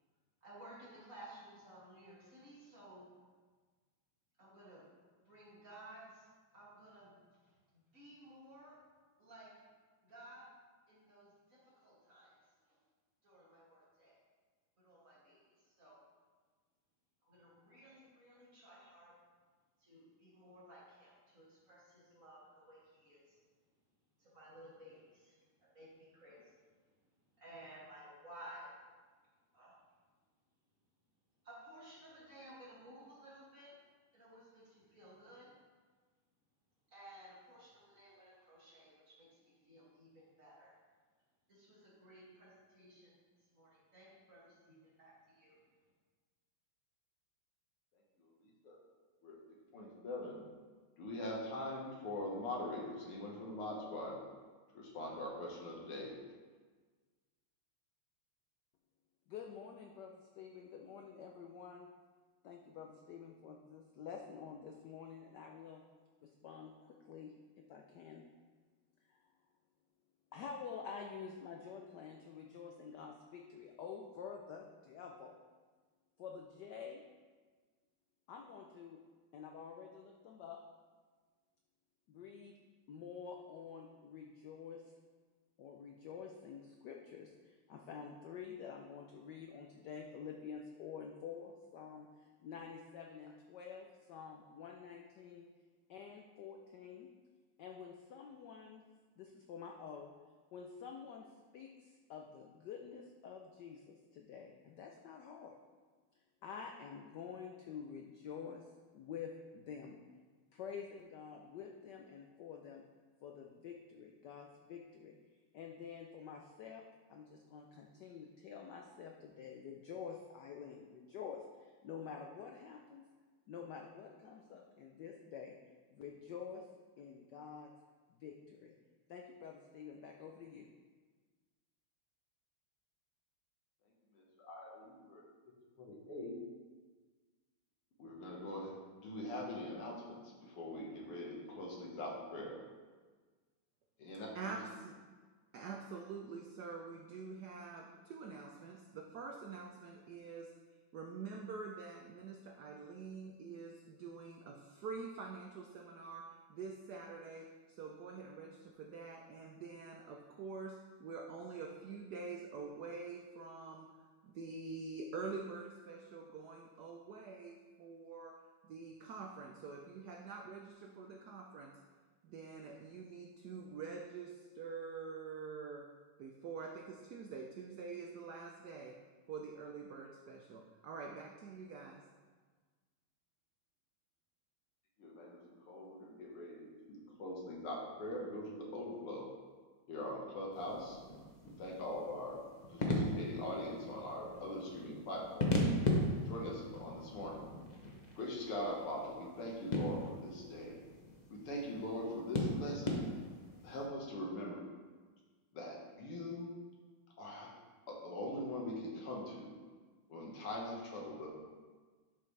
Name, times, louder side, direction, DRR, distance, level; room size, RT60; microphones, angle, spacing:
voice 1, 0.4-3.0 4.4-4.8 5.2-6.3 6.5-7.2 7.4-8.8 9.2-9.5 10.0-10.5 10.9-12.4 13.2-14.2 14.8-16.0 17.2-19.1 19.8-23.4 24.2-26.5 27.4-28.7 29.5-29.8 31.4-33.7 34.1-35.5 36.9-40.7 41.5-43.1 43.5-45.6, right 1 dB, 40° right, -8 dB, 2.7 m, -57 dB
voice 2, 48.2-48.8 49.2-49.4 49.7-50.5 51.0-54.2 54.7-56.2 134.1-135.2 135.8-136.4 138.0-138.7 139.0-142.6 144.0-144.6 185.0-185.4 185.7-189.3 189.9-191.0 191.4-192.4 192.7-195.7 196.2-197.4 198.2-200.8 201.3-203.1 203.6-204.6 205.5-206.5 207.2-207.5 207.9-209.5 210.1-211.3, left 1 dB, 90° left, -2 dB, 2.3 m, -42 dB
voice 3, 59.3-61.9 62.4-65.8 66.2-68.2 70.3-75.4 76.2-77.0 78.3-79.0 79.3-80.6 82.1-82.5 82.9-84.9 85.6-95.5 95.9-97.1 97.6-98.8 99.2-100.1 100.5-105.5 106.4-108.7 108.9-110.0 110.5-112.8 113.2-115.2 115.5-123.0 123.5-125.5 125.9-126.7 127.0-127.7 128.1-128.7 129.1-130.7, left 7 dB, 75° left, 2 dB, 1.0 m, -49 dB
voice 4, 144.3-145.0 145.5-150.5 150.9-163.9 164.2-168.3 168.6-171.7 172.2-175.9 176.2-178.9 179.3-182.0, right 4 dB, 75° right, 2 dB, 0.9 m, -46 dB
sound 1, 190.5-203.9, left 1 dB, 50° left, 0.5 m, -39 dB
11.0 x 5.8 x 3.3 m, 1.4 s
omnidirectional pair, 2.4 m